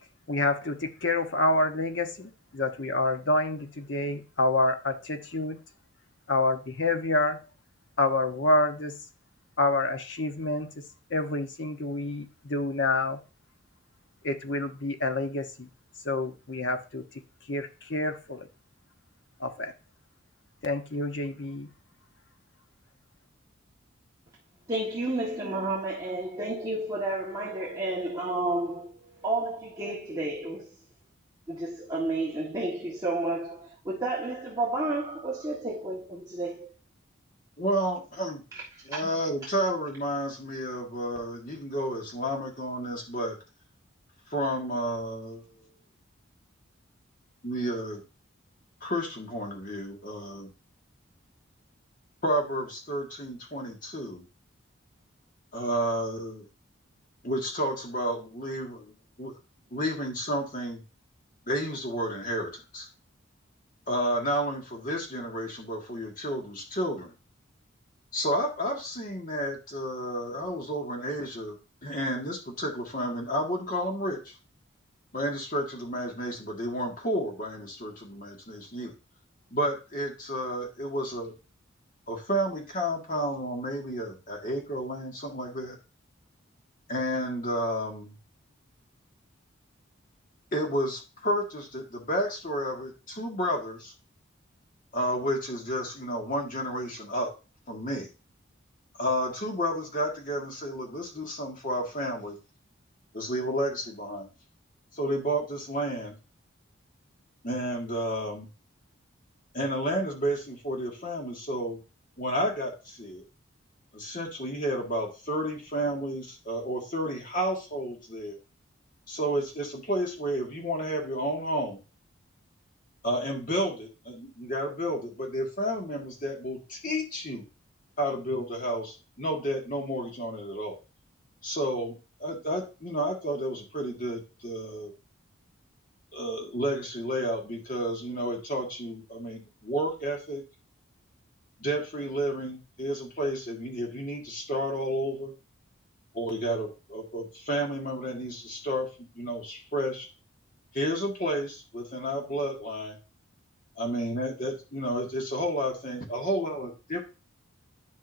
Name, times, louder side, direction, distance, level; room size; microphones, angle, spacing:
voice 1, 0.3-5.6 6.3-7.4 8.0-9.0 9.6-10.7 11.1-13.2 14.2-15.7 16.0-17.2 17.5-18.5 19.4-19.7 20.6-21.7, left 2 dB, 65° left, 1.0 m, -27 dB
voice 2, 24.7-30.7 31.5-36.7 38.5-39.1, right 2 dB, 20° right, 1.5 m, -31 dB
voice 3, 37.6-38.4 38.9-43.4 44.3-45.5 47.4-48.0 48.8-50.5 52.2-54.2 55.5-56.4 57.2-58.9 59.2-59.3 59.7-60.8 61.5-62.9 63.9-67.1 68.1-71.6 71.8-74.3 75.1-78.9 79.5-81.3 82.1-85.8 86.9-88.1 90.5-93.9 94.9-97.3 97.7-98.1 99.0-102.4 103.1-104.3 104.9-106.1 107.4-108.5 109.5-111.8 112.2-113.2 113.9-118.4 119.1-121.8 123.0-127.4 128.0-130.8 131.4-134.9 136.1-140.4 141.6-145.3 146.1-148.9 149.2-150.1 150.7-153.0 153.8-157.0, equal, 40° left, 1.9 m, -31 dB
11.0 x 5.5 x 2.6 m
head